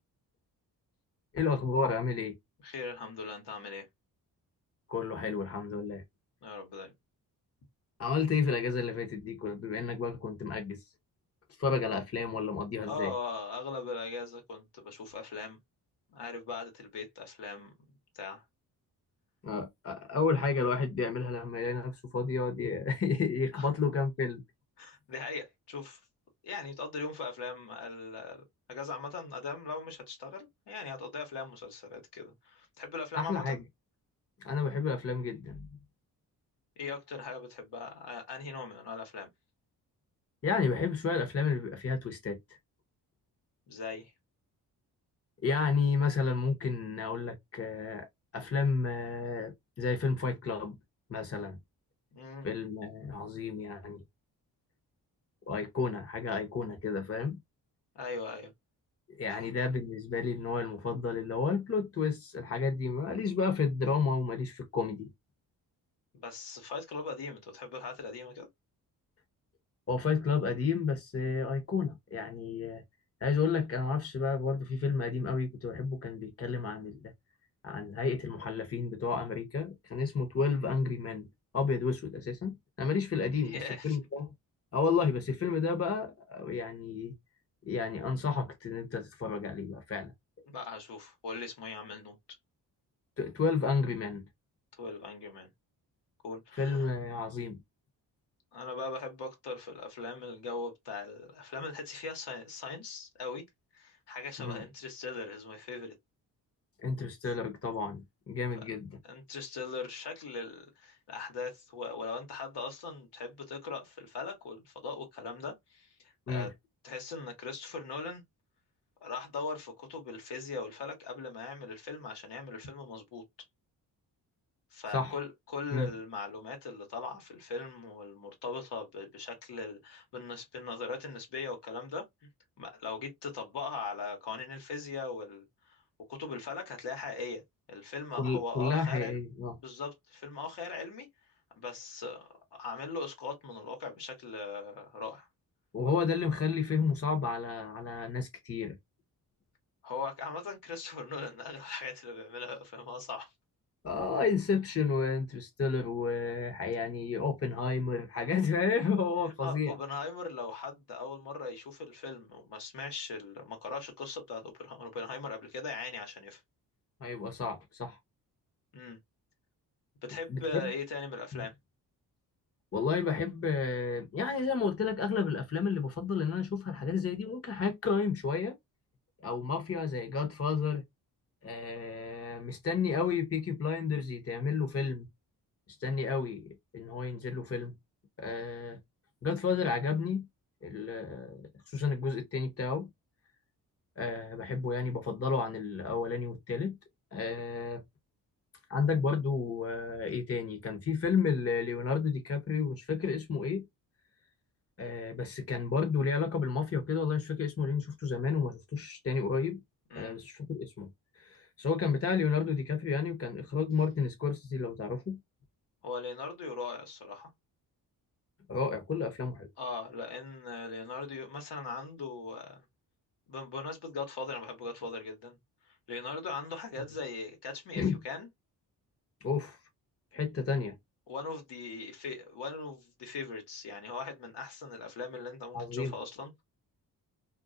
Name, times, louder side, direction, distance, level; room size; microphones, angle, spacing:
voice 1, 1.3-2.4 4.9-6.0 8.0-10.8 11.6-13.1 19.4-24.4 33.2-33.6 34.4-35.7 40.4-42.4 45.4-48.1 48.3-50.8 51.1-51.6 52.4-54.0 55.5-57.4 59.2-65.1 69.9-72.8 73.2-77.1 77.6-81.3 81.5-84.3 84.7-87.1 87.6-90.1 93.2-94.2 96.6-97.6 104.4-104.6 106.8-108.9 116.3-116.5 124.9-125.1 125.7-125.9 138.1-139.5 145.7-148.8 153.8-159.7 167.0-168.0 170.3-170.7 171.3-171.4 172.7-178.5 179.2-180.8 181.4-185.1 185.8-187.7 188.2-188.8 189.2-190.3 190.6-192.9 194.0-196.8 197.1-197.8 198.7-203.6 204.8-209.6 210.0-210.9 211.2-215.2 218.5-219.5 227.8-228.0 229.2-229.6 230.1-230.7 235.5-235.9, left 5 dB, 35° left, 0.9 m, -31 dB
voice 2, 2.6-3.9 6.4-6.9 12.8-15.6 16.1-17.7 18.1-18.4 23.5-23.7 24.8-26.0 26.4-33.6 36.8-39.3 43.7-44.1 52.1-52.5 57.9-58.5 59.3-59.5 66.1-68.5 83.4-84.0 90.5-92.2 94.8-95.5 96.2-96.9 98.5-103.4 103.7-105.9 109.0-115.9 116.3-116.5 116.8-118.2 119.0-123.2 124.7-132.0 132.6-135.8 136.1-137.4 137.7-139.2 139.6-141.1 141.6-145.3 149.8-153.3 159.4-166.4 168.7-169.0 170.0-171.5 209.9-210.2 215.8-217.3 219.6-222.6 223.3-225.4 225.7-228.3 231.1-236.4, left 4 dB, 75° left, 1.2 m, -40 dB
2.5 x 2.3 x 2.5 m
cardioid pair, 65°, 41 cm